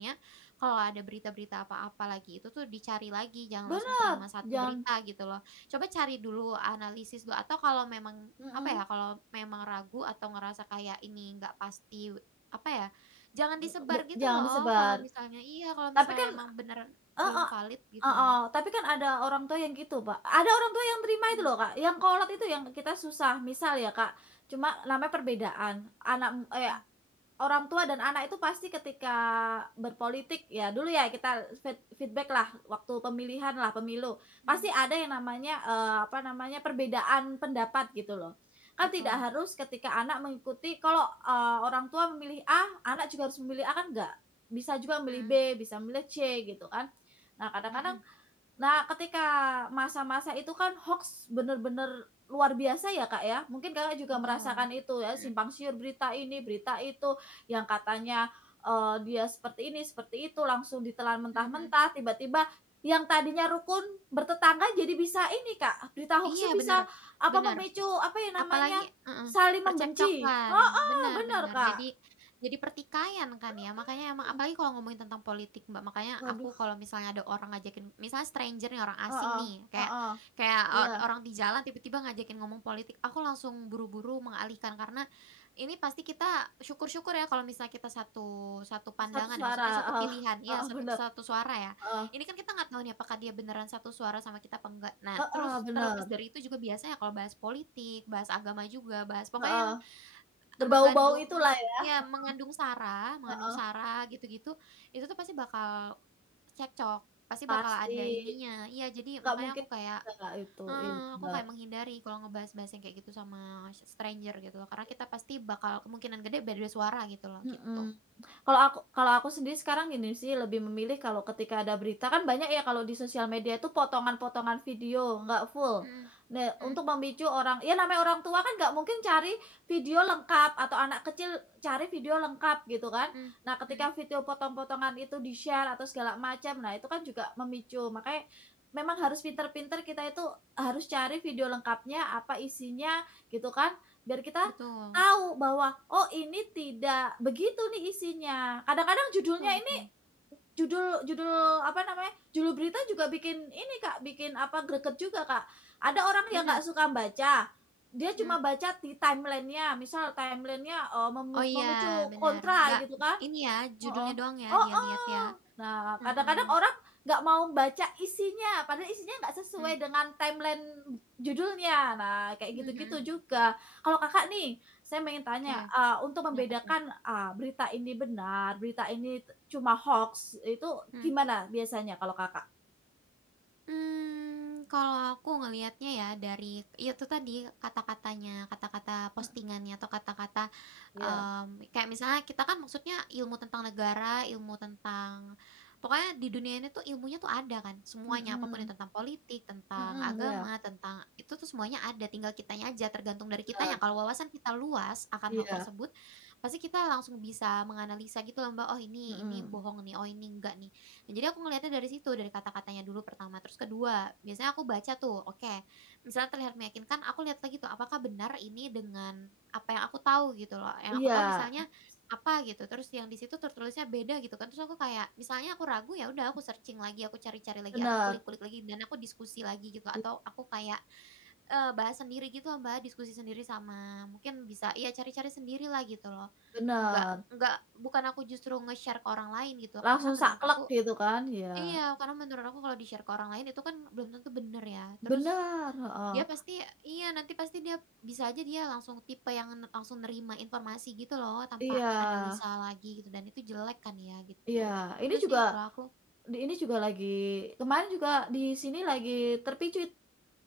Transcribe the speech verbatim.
kalau ada berita-berita apa-apa lagi itu tuh dicari lagi, jangan langsung Bener, terima satu jangan berita gitu loh. Coba cari dulu, analisis dulu, atau kalau memang apa ya, Mhm. kalau memang ragu atau ngerasa kayak ini nggak pasti, apa ya, jangan Be disebar gitu jangan loh kalau disebar. misalnya iya, kalau Tapi misalnya kan emang bener belum heeh valid gitu. heeh, tapi kan ada orang tua yang gitu, Mbak. Ada orang tua yang terima itu loh, Kak, yang kolot itu yang kita susah. Misal ya, Kak, cuma namanya perbedaan, anak m eh, Mmm. orang tua dan anak itu pasti ketika berpolitik ya dulu ya kita feed feedback-lah waktu pemilihanlah, pemilu. Pasti Mmm. ada yang namanya, eee, apa namanya, perbedaan pendapat gitu loh. Kan tidak Betul. harus ketika anak mengikuti kalau, eee, orang tua memilih A, anak juga harus memilih A, kan enggak. Bisa juga memilih B, Mmm. bisa memilih C gitu kan. Nah kadang-kadang Mhm. nah ketika masa-masa itu kan hoaks bener-bener luar biasa ya, Kak, ya. Mungkin Kakak juga Betul. merasakan itu ya, simpang siur berita ini, berita itu, yang katanya, eee, dia seperti ini, seperti itu, langsung ditelan Mhm. mentah-mentah, tiba-tiba yang tadinya rukun bertetangga jadi bisa ini, Kak, berita hoaks Iya, itu bener bisa apa, bener. memicu apa ya Apalagi namanya, heeh, saling membenci. percekcokan, Heeh, bener bener, bener. Kak. Jadi jadi pertikaian kan ya, makanya emang Mhm. apalagi kalau ngomongin tentang politik, Mbak, makanya aku Waduh. kalau misalnya ada orang ngajakin misalnya stranger nih, orang asing Heeh nih, kayak heeh, kayak o iya. orang di jalan tiba-tiba ngajakin ngomong politik, aku langsung buru-buru mengalihkan. Karena ini pasti kita syukur-syukur ya kalau misalnya kita satu satu Satu pandangan ya, suara, maksudnya satu heeh pilihan iya, heeh, satu bener. satu suara ya. Heeh. Ini kan kita nggak tahu nih apakah dia beneran satu suara sama kita apa enggak. Nah, Heeh, terus terlepas bener. dari itu juga biasanya kalau bahas politik, bahas agama juga, bahas pokoknya yang Heeh. Berbau-bau mengandung itulah ya. iya, mengandung sara mengandung Heeh. sara gitu-gitu, itu tuh pasti bakal cekcok, pasti bakal Pasti. ada ininya. Iya, jadi Nggak makanya mungkin aku kayak juga, Kak, itu, iya heeh, aku bener. kayak menghindari kalau ngebahas-bahas yang kayak gitu sama s stranger gitu loh, karena kita pasti bakal kemungkinan gede beda suara gitu loh, gitu. Mhm. Kalau aku kalau aku sendiri sekarang gini sih, lebih memilih kalau ketika ada berita kan banyak ya kalau di sosial media itu potongan-potongan video, nggak full. Mhm, Nah, mhm. untuk memicu orang ya namanya orang tua kan nggak mungkin cari video lengkap atau anak kecil cari video lengkap gitu kan. Mhm Nah, ketika mhm. video potong-potongan itu di-share atau segala macam, nah itu kan juga memicu. Makanya memang harus pinter-pinter kita itu harus cari video lengkapnya, apa isinya gitu kan, biar kita Betul. tahu bahwa, oh ini tidak begitu nih isinya. Kadang-kadang judulnya Betul ini betul. judul judul apa namanya, judul berita juga bikin ini, Kak, bikin apa, greget juga, Kak. Ada orang yang nggak Bener. suka baca, dia cuma Mhm. baca di timeline-nya, misal timeline-nya, eee, memu Oh iya, memicu bener. kontra Nggak gitu kan ini ya, heeh judulnya doang ya dia lihat ya. heeh. Nah, kadang-kadang Mhm. orang nggak mau baca isinya, padahal isinya nggak sesuai Mmm. dengan timeline judulnya. Nah, kayak gitu-gitu Mhm. juga. Kalau Kakak nih, saya pengen tanya, Iya, eee, untuk kenapa tuh? membedakan, eee, berita ini benar, berita ini t cuma hoaks, itu Mmm. gimana biasanya kalau Kakak? Mmm, kalau aku ngelihatnya ya dari itu tadi, kata-katanya, kata-kata Mhm. postingannya atau kata-kata, Iya. mmm, kayak misalnya kita kan maksudnya ilmu tentang negara, ilmu tentang pokoknya di dunia ini tuh ilmunya tuh ada kan, semuanya, apa pun itu Mhm. tentang politik, tentang Mhm, iya. agama, tentang itu tuh semuanya ada, tinggal kitanya aja, tergantung dari kitanya. Bener. Kalau wawasan kita luas akan hal Iya. tersebut, pasti kita langsung bisa menganalisa gitu loh, Mbak, "Oh ini ini Mhm. bohong nih, oh ini enggak nih." Nah, jadi aku ngelihatnya dari situ, dari kata-katanya dulu pertama, terus kedua, biasanya aku baca tuh, oke, misalnya terlihat meyakinkan, aku lihat lagi tuh, apakah benar ini dengan apa yang aku tahu gitu loh, yang aku tahu Iya. misalnya apa gitu, terus yang di situ tertulisnya beda gitu kan, terus aku kayak misalnya aku ragu, ya udah aku searching lagi, aku cari-cari lagi, aku Bener. kulik-kulik lagi, dan aku diskusi lagi gitu, I atau aku kayak, eee, bahas sendiri gitu loh, Mbak, diskusi sendiri sama mungkin bisa iya cari-cari sendirilah gitu loh. Nggak Bener. nggak bukan aku justru nge-share ke orang lain gitu, karena Langsung menurut saklek aku gitu kan, iya. iya, karena menurut aku kalau di-share ke orang lain itu kan belum tentu bener ya. Terus Bener, dia heeh. pasti iya, nanti pasti dia bisa aja dia langsung tipe yang ne langsung nerima informasi gitu loh, tanpa Iya. analisa lagi gitu, dan itu jelek kan ya, gitu. Iya, ini Itu sih juga kalau aku. di ini juga lagi kemarin juga di sini lagi terpicu it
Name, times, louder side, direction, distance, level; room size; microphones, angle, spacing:
voice 1, 0.0-12.2 12.6-17.0 17.2-18.3 21.3-21.5 26.7-26.8 34.4-34.7 39.0-39.2 45.1-45.3 47.7-48.0 54.1-54.7 55.1-55.3 61.3-61.7 66.2-66.8 67.3-67.6 68.5-69.4 70.0-71.9 72.2-90.7 91.0-100.2 100.6-101.2 101.8-105.9 106.6-107.0 107.3-110.0 110.7-114.9 115.1-117.5 117.8-117.9 125.8-126.1 126.6-126.8 133.1-133.3 133.7-133.9 144.6-145.0 149.4-149.9 156.3-156.6 158.2-158.4 161.3-162.8 163.2-165.3 166.0-166.5 169.6-169.8 172.5-173.0 175.5-175.7 176.3-176.7 180.9-181.1 183.7-188.5 188.7-212.3 212.7-219.3 219.7-221.7 222.1-230.2 230.5-236.3 236.8-240.7 241.6-245.2 246.1-249.0 249.3-254.3 254.6-254.7 255.1-255.9, right 7 dB, 75° right, 0.4 m, -37 dB
voice 2, 3.7-4.8 8.4-8.8 13.9-15.0 16.0-16.4 17.2-17.5 18.0-24.1 24.5-26.8 27.4-34.2 34.5-38.3 38.8-44.1 44.5-46.9 47.4-48.1 48.6-52.0 52.3-62.6 62.8-66.8 67.2-68.8 69.3-71.8 73.8-73.9 74.2-74.4 76.2-76.5 79.1-79.5 79.7-80.2 80.7-81.0 89.1-90.2 90.5-91.0 91.8-92.1 95.2-96.0 99.4-99.8 100.6-101.9 103.3-103.6 107.5-108.2 109.2-109.5 110.2-111.4 117.4-117.9 118.3-138.5 138.7-143.8 144.1-144.5 144.9-149.8 150.6-157.5 157.9-162.8 163.0-163.2 163.8-164.2 164.5-166.8 167.1-174.6 174.9-179.2 179.5-182.4 191.0-191.2 198.1-198.7 199.8-200.5 203.5-203.7 205.3-205.6 209.1-209.6 220.9-221.5 227.7-228.2 236.5-237.2 239.8-241.8 245.0-246.2 251.6-252.4 254.5-255.6 256.3-259.9, right 1 dB, 5° right, 0.4 m, -31 dB
4.3 x 2.7 x 4.0 m
head